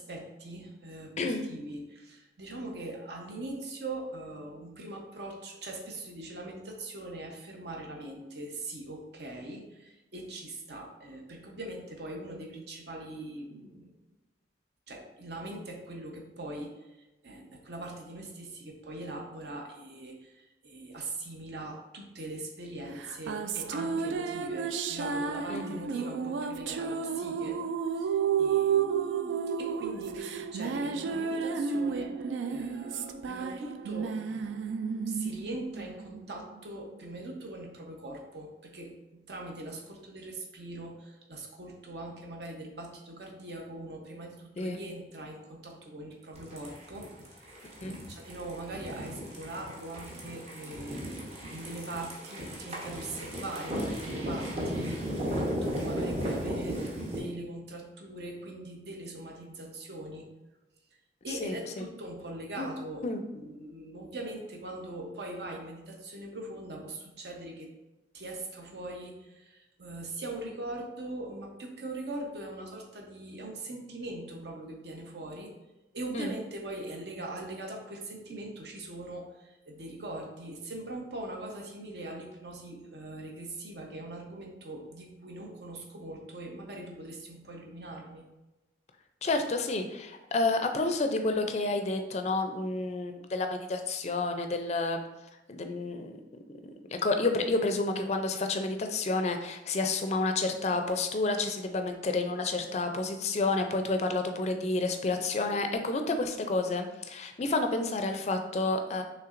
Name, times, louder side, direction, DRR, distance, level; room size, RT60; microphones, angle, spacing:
voice 1, 0.0-13.9 14.9-16.7 17.2-27.6 28.0-34.6 35.1-38.9 39.3-47.1 47.9-60.3 61.2-63.0 63.3-67.7 68.1-75.5 75.9-88.2, right 2 dB, 65° right, 1 dB, 0.9 m, -41 dB
sound 1, 23.0-36.6, right 6 dB, 85° right, 0.3 m, -32 dB
voice 2, 25.5-25.8 44.6-44.8 47.8-48.0 61.4-61.9 62.6-62.7 63.0-63.2 76.1-76.3 89.2-95.0 95.5-96.2 96.6-109.0, left 3 dB, 35° left, 6 dB, 0.4 m, -30 dB
sound 2, 46.3-57.2, equal, 35° right, 0.9 m, -35 dB
5.7 x 3.2 x 2.5 m, 1.0 s
head